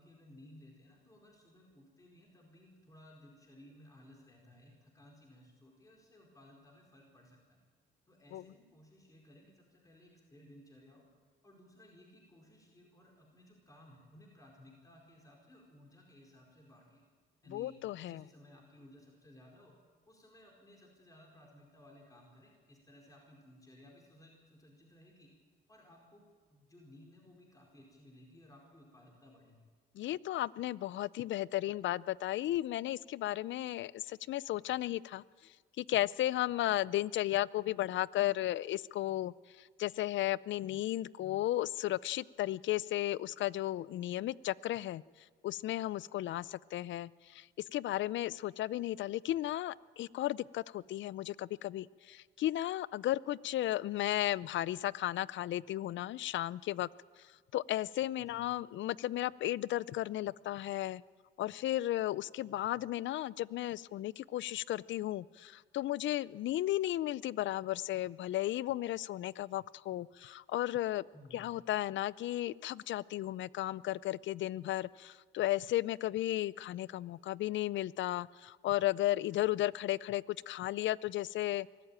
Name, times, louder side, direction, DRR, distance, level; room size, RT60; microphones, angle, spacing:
voice 1, 0.0-7.6 8.1-11.0 11.4-17.0 17.4-17.7 18.0-19.7 20.1-25.3 25.7-29.6 58.2-58.4 71.1-71.4, left 1 dB, 15° left, -1 dB, 4.5 m, -59 dB
voice 2, 17.5-18.2 29.9-45.0 45.4-56.9 57.2-61.0 61.4-71.0 71.3-81.7, left 14 dB, 70° left, 22 dB, 0.5 m, -34 dB
23.0 x 14.0 x 8.9 m, 1.5 s
cardioid pair, 90°, 20 cm